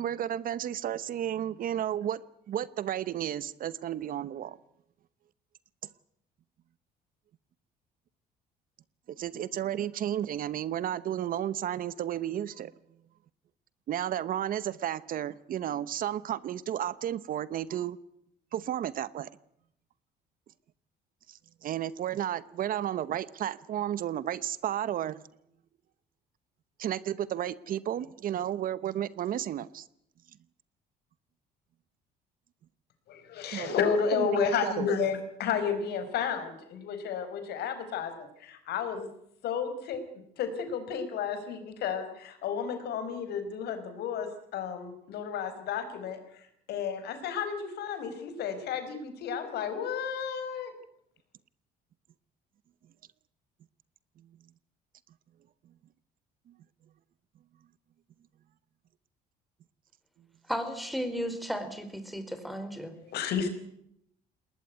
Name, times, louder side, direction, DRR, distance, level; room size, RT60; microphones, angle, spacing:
voice 1, 0.0-2.2 2.5-4.6 9.1-12.7 13.9-18.0 18.5-19.3 21.3-25.2 26.8-29.9 33.5-33.8 34.1-35.0, right 11 dB, 55° right, 18 dB, 1.0 m, -32 dB
voice 2, 33.1-39.1 39.4-40.0 40.4-46.2 46.7-50.7 63.1-63.5, left 7 dB, 75° left, 9 dB, 4.8 m, -32 dB
voice 3, 60.5-62.9, equal, ahead, 7 dB, 4.6 m, -34 dB
20.5 x 19.5 x 9.4 m, 0.74 s
cardioid pair, 110°, 17 cm